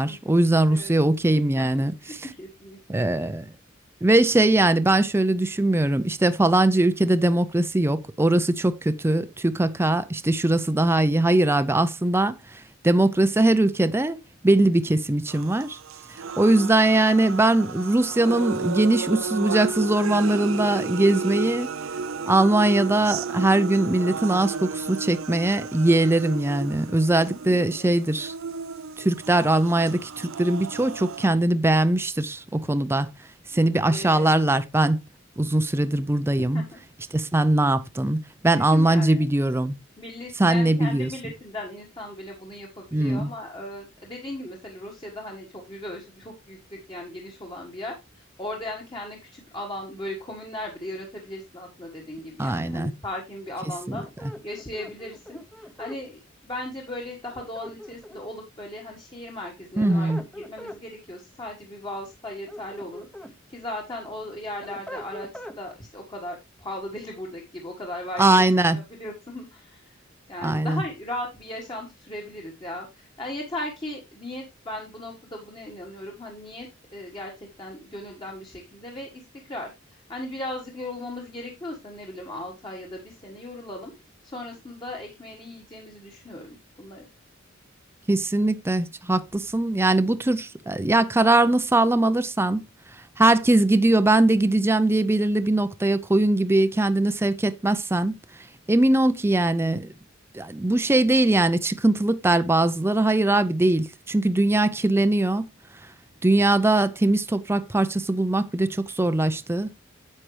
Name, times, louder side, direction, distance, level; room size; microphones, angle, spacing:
voice 1, 0.0-2.3 2.9-3.5 4.0-14.2 14.4-15.8 16.4-21.7 22.3-28.3 29.0-33.1 33.5-35.0 35.4-36.6 37.1-39.8 40.4-41.1 42.9-43.3 52.4-52.9 53.9-54.0 59.8-60.2 68.2-68.8 70.4-70.8 88.1-92.6 93.2-98.1 98.7-99.9 100.3-105.5 106.2-109.7, right 2 dB, 10° right, 0.5 m, -21 dB
voice 2, 1.6-3.3 16.9-17.0 33.9-34.3 36.5-36.8 38.5-39.3 40.0-54.0 54.4-65.3 65.6-68.5 68.7-69.9 70.3-83.9 84.2-87.0, left 1 dB, 25° left, 1.5 m, -37 dB
sound 1, 15.3-31.3, right 4 dB, 85° right, 0.6 m, -33 dB
sound 2, 53.9-56.0 57.3-58.4 59.6-60.8 62.2-63.3 63.8-65.6, left 1 dB, 5° left, 0.8 m, -41 dB
10.0 x 7.4 x 3.2 m
head